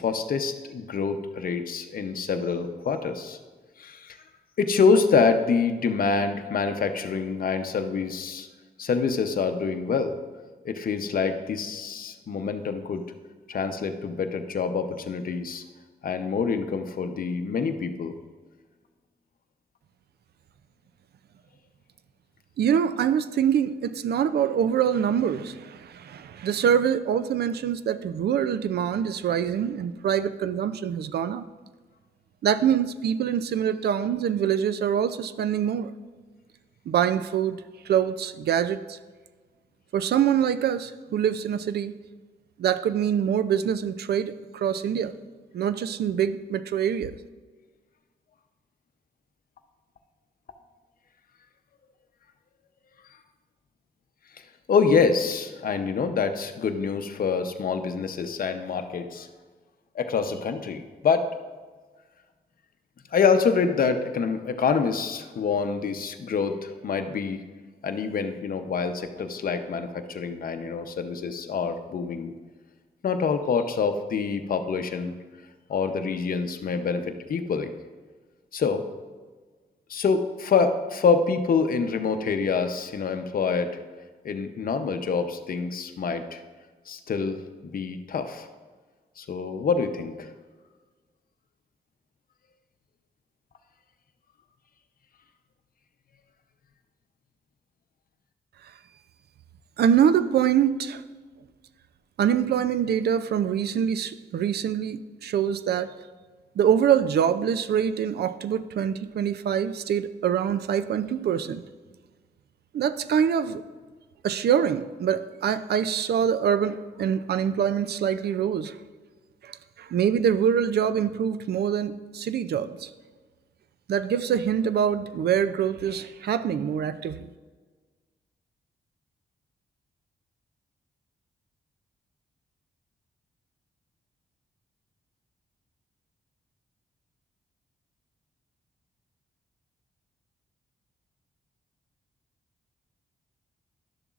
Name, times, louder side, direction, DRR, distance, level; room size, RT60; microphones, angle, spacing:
voice 1, 0.0-3.4 3.8-4.2 4.6-8.5 8.8-10.2 10.6-13.1 13.5-15.6 16.0-18.2 54.7-59.3 59.9-61.3 63.1-67.4 67.8-72.3 73.0-75.1 75.7-77.7 78.5-78.8 79.9-83.8 84.2-86.4 86.9-87.4 87.7-88.5 89.2-90.3, left 5 dB, 55° left, 8 dB, 0.7 m, -26 dB
voice 2, 22.6-31.4 32.4-35.9 36.9-37.6 37.9-39.0 39.9-41.9 42.6-45.1 45.5-47.2 99.8-101.0 102.2-105.9 106.6-111.6 112.7-113.6 114.2-118.8 119.4-122.9 123.9-127.3, right 8 dB, 65° right, 13 dB, 0.4 m, -25 dB
11.5 x 6.9 x 2.4 m, 1.4 s
cardioid pair, 85°, 18 cm